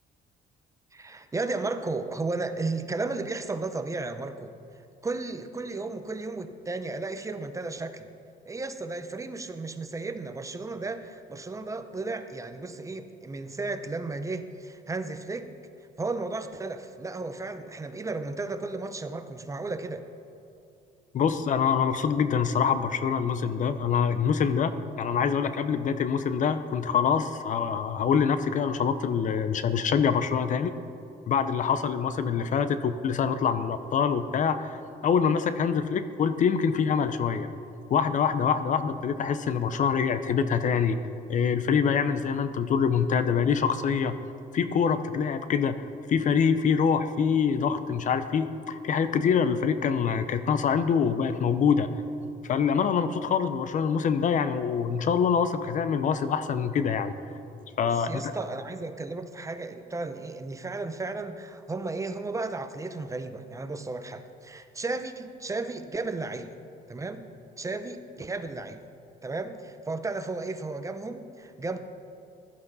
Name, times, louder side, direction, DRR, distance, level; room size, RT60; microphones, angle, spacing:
voice 1, 0.9-4.5 5.0-8.1 8.4-15.5 16.0-20.0 57.8-66.5 66.9-67.3 67.6-68.8 69.2-71.8, right 3 dB, 20° right, 9 dB, 0.7 m, -34 dB
voice 2, 21.1-30.7 31.3-37.5 37.9-41.0 41.3-44.2 44.5-45.8 46.1-51.9 52.5-57.1 57.8-58.3, left 6 dB, 50° left, 11 dB, 0.7 m, -25 dB
16.0 x 12.0 x 4.1 m, 2.7 s
cardioid pair, 110°, 17 cm